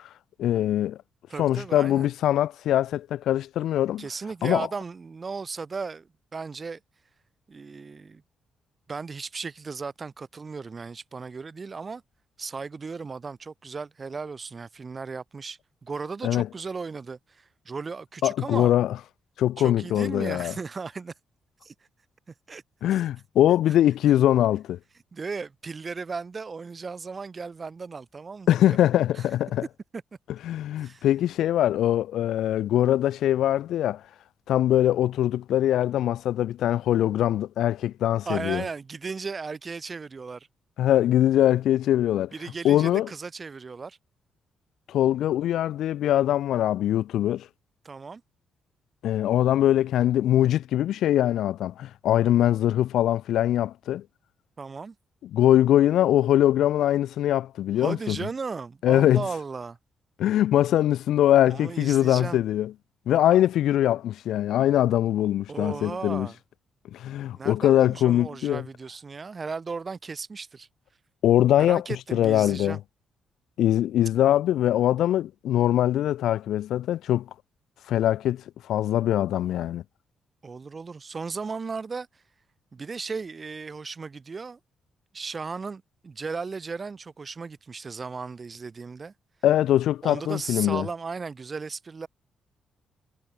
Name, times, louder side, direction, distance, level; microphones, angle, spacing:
voice 1, 0.4-1.0 1.4-4.1 4.4-4.7 16.2-16.5 18.2-18.9 19.4-20.5 22.8-24.8 28.5-29.6 30.4-34.0 34.5-38.6 40.8-42.3 42.6-43.1 44.9-47.5 49.0-54.0 55.3-58.2 58.8-59.2 60.2-62.7 63.1-66.3 66.9-68.6 71.2-71.8 72.1-72.8 73.6-77.2 77.9-79.8 89.4-90.9, left 12 dB, 85° left, 0.8 m, -22 dB
voice 2, 1.3-2.1 4.0-6.8 7.5-8.2 8.9-12.0 12.4-18.7 19.6-21.1 21.6-21.7 22.5-22.6 25.1-28.8 29.1-29.3 30.8-31.1 38.2-40.5 42.3-44.0 47.8-48.2 54.6-54.9 57.8-59.8 61.5-62.4 65.5-66.3 67.4-70.7 71.6-72.8 80.4-82.1 82.7-84.6 85.1-89.1 90.0-92.1, right 4 dB, 30° right, 3.0 m, -36 dB
cardioid pair, 125°, 0 cm